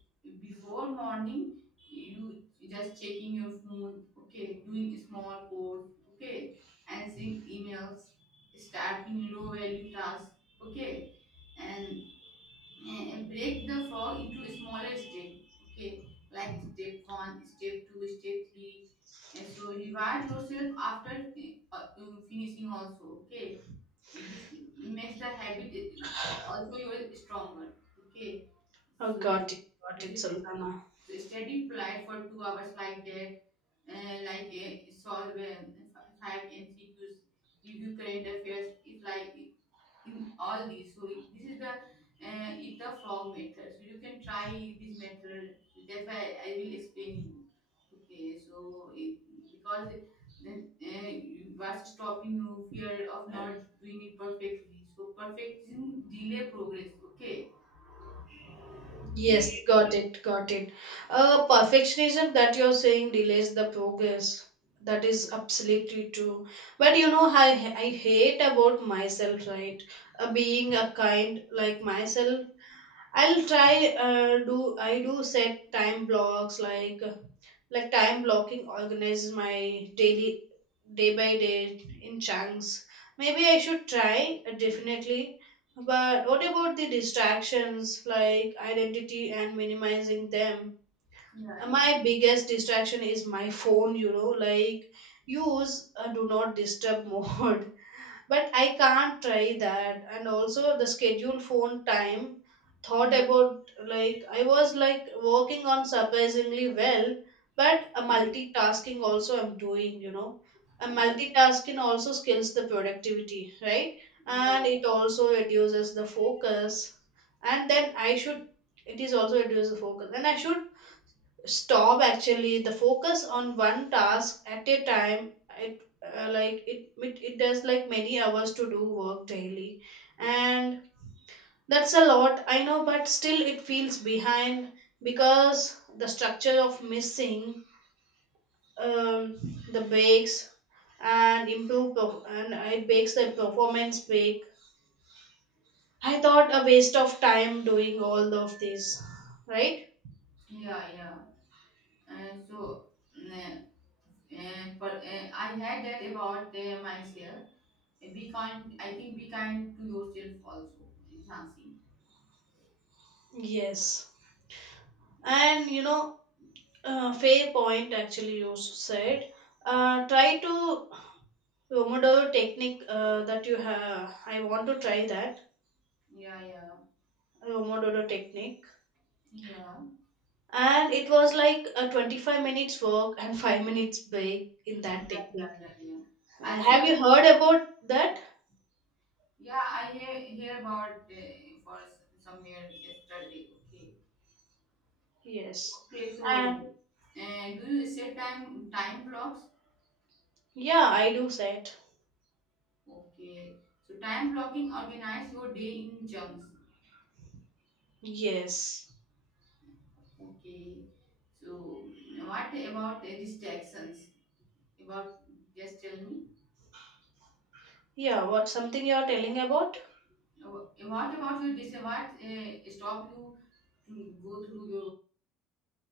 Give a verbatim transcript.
before morning you just checking your phone, okay, doing small code, okay, answering emails, starting low value tasks, okay, and and break the frog into smaller steps, okay, like step one, step two, step three. And so reward yourself after uh, uh, finishing also, okay. This makes the habit uh, also your stronger, okay. Oh, So got it, got it, this Sultana. so steady flight for two hours like that, uh, like uh, solve um, f- five M C Qs, review current affairs. It's like in all these. So this is the uh, it the frog method. So you can try this method. That's why I will explain you. Okay, so it, because then uh, you- what's stopping you? Fear of not doing it perfectly. So perfection delay progress. Okay. Yes, got it, got it. Uh, perfectionism that you're saying delays the progress. That is absolutely true. But you know, I I hate about myself, right? Uh, being a kind like myself, I'll try. Uh, do I do set time blocks like uh, like time blocking organizes my daily day by day in chunks. Maybe I should try, uh, definitely. But what about the distractions like identity and minimizing them? Yeah, Uh, yeah. My biggest distraction is my phone, you know, like use a do not disturb mode. But I can't try that. And also the schedule phone time thought Yeah. about, like I was like working on surprisingly well, but a multitasking also I'm doing, you know. A Yeah. multitasking also skills the productivity, right? Yeah. And it also reduces the focus. And then I should, it is also reduce the focus, and I should stop actually the focus on one task at a time. It uh, like it, it it does like many hours to do work daily, and that's a lot, I know, but still it feels behind because the structure of missing um, the breaks and improve perf- and it makes the performance break. I thought a waste of time doing all of this, right? Yeah. Yeah. Uh, so, uh, uh, but uh, I had that about uh, myself. Uh, Be kind. I think be kind to yourself also, Jhansi. Yes. And you know, uh, fair point actually you s- said. Uh, try to Pomodoro technique, uh, that you have. I want to try that Yeah. Yeah. Pomodoro technique. Yeah. And it was like a twenty-five minutes work and five minutes break in that Yeah. technique. Yeah. Yeah. Yeah. Uh, have Also, you heard about that? yeah, I hear hear about uh, for s- somewhere yesterday. Okay. Yes. Okay. And So, uh, do you set time time blocks? yeah, I do set. Okay. So time blocking organize your day in chunks. Yes. Okay. So mm, what about uh, distractions? About just tell me. Yeah, what something you are telling about? Uh, What about your dis? What uh, stop you to go through your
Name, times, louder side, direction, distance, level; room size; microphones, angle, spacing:
voice 1, 0.2-6.5 6.9-18.9 19.3-23.6 24.1-28.4 29.1-29.5 30.0-30.5 31.1-33.4 33.8-37.2 37.6-39.5 40.0-47.4 47.9-50.0 50.4-60.0 61.0-61.1 69.4-69.5 91.3-91.9 93.6-93.7 96.1-96.2 103.0-103.3 103.9-104.2 105.4-105.7 108.1-108.4 110.9-111.2 114.2-114.8 116.2-116.3 131.1-131.3 148.4-149.3 150.5-151.3 152.1-152.8 153.1-153.7 154.3-157.5 158.0-161.8 165.0-165.3 166.4-166.6 176.1-176.8 179.3-180.0 184.9-186.1 186.4-187.0 189.4-191.9 192.2-193.9 195.7-196.7 197.1-199.5 202.9-203.6 203.9-206.7 209.6-210.9 211.4-214.1 214.8-216.3 220.4-223.4 223.9-224.9, right 1 dB, 15° right, 1.5 m, -40 dB
voice 2, 26.0-26.5 29.0-29.4 29.8-30.8 59.1-64.4 64.8-77.1 77.7-80.3 80.9-81.7 82.0-85.3 85.8-90.7 91.6-102.3 102.8-107.1 107.6-110.3 110.8-113.9 114.3-116.9 117.4-118.4 118.9-120.9 121.4-125.7 126.0-130.7 131.3-131.4 131.7-134.7 135.0-137.5 138.8-140.4 141.0-144.3 146.0-149.2 149.5-149.7 163.3-164.0 164.5-164.7 165.2-166.0 166.8-169.2 169.6-171.1 171.7-175.3 177.4-178.5 179.4-179.6 180.5-184.4 184.7-185.0 185.3-185.4 186.4-188.3 195.2-195.8 196.2-196.5 200.6-201.7 208.0-208.8 216.7-216.9 218.0-219.6, right 4 dB, 80° right, 1.0 m, -26 dB
2.9 x 2.6 x 2.6 m
cardioid pair, 160°, 0 cm